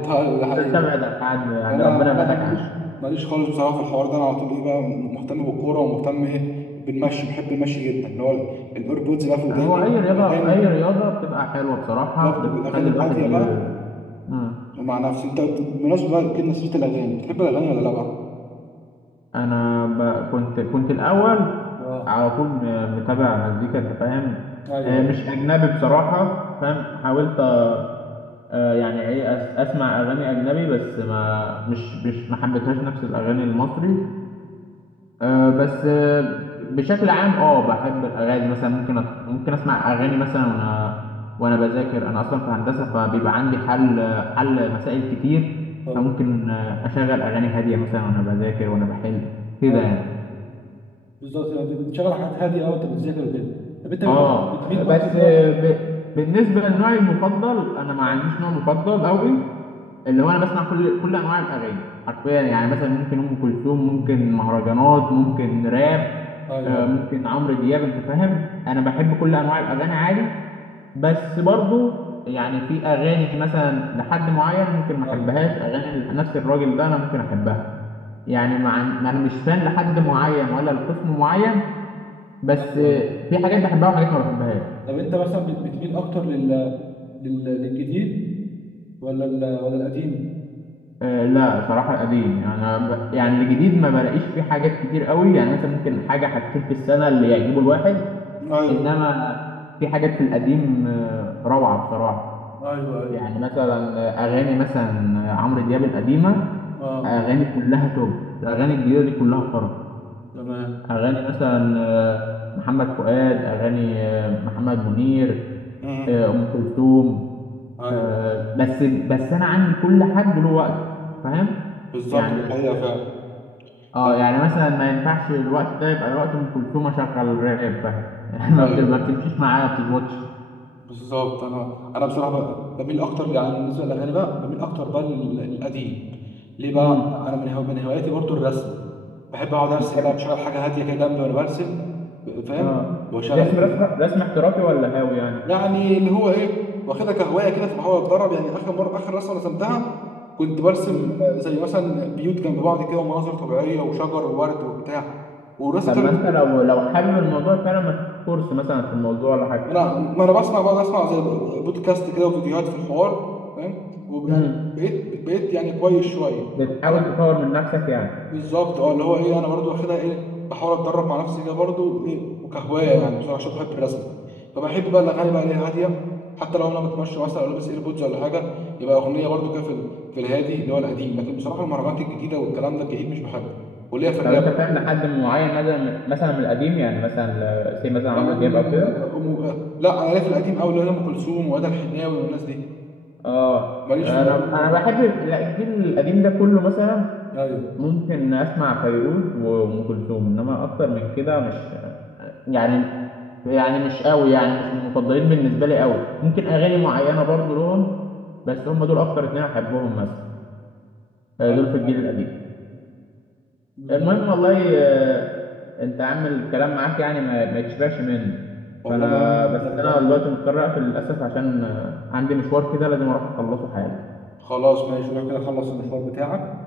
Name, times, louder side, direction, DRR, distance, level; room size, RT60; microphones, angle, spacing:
voice 1, 0.0-0.8 1.7-2.6 3.0-6.4 6.8-8.4 8.7-9.8 10.3-10.5 12.2-13.5 14.8-18.1 21.8-22.1 24.7-25.1 45.9-46.1 49.6-49.8 51.2-53.5 53.8-54.2 54.7-55.3 58.1-58.2 66.5-66.9 75.0-75.3 82.6-82.9 84.9-86.8 87.2-88.2 89.0-90.2 98.4-98.8 102.6-103.2 106.7-107.1 110.3-110.8 115.8-116.1 117.8-118.1 121.9-123.0 124.0-124.1 128.6-128.9 130.9-136.0 136.6-138.8 139.3-141.8 142.3-142.8 143.1-143.6 145.5-146.6 146.9-149.9 150.4-155.1 155.6-156.4 159.7-163.2 163.6-163.8 164.1-164.5 164.7-166.5 166.8-167.0 168.3-170.2 170.5-172.3 172.5-174.0 174.6-176.0 176.4-178.5 178.8-179.9 180.2-183.5 183.9-184.5 188.1-192.6 193.9-194.7 197.3-197.7 211.5-212.0 213.8-214.1 218.8-220.0 224.4-226.4, equal, 15° left, 1 dB, 2.1 m, -22 dB
voice 2, 0.6-2.6 7.0-7.2 9.5-13.7 14.3-14.5 19.3-21.6 22.1-24.4 24.8-26.4 26.6-27.9 28.5-34.0 35.2-41.0 41.4-45.5 45.9-49.3 49.6-50.0 54.1-55.9 56.1-59.5 60.0-66.1 66.6-70.3 70.9-72.0 72.3-77.7 78.3-81.7 82.4-84.6 91.0-98.1 98.7-99.4 99.8-102.2 103.1-106.4 107.0-109.7 110.9-112.2 112.5-115.4 116.1-117.2 117.9-120.8 121.2-121.5 122.1-122.8 123.9-130.2 136.7-137.0 139.8-140.1 142.6-142.9 143.3-145.4 150.9-151.1 155.9-159.7 164.2-164.6 166.6-168.1 172.9-173.1 177.2-177.3 184.2-188.9 193.2-193.7 194.0-197.1 197.8-202.9 203.4-207.9 208.5-210.1 211.4-212.3 213.9-215.3 215.8-218.4 218.9-224.0, left 3 dB, 35° left, 3 dB, 0.9 m, -19 dB
16.0 x 6.6 x 8.5 m, 2.2 s
cardioid pair, 80°, 15 cm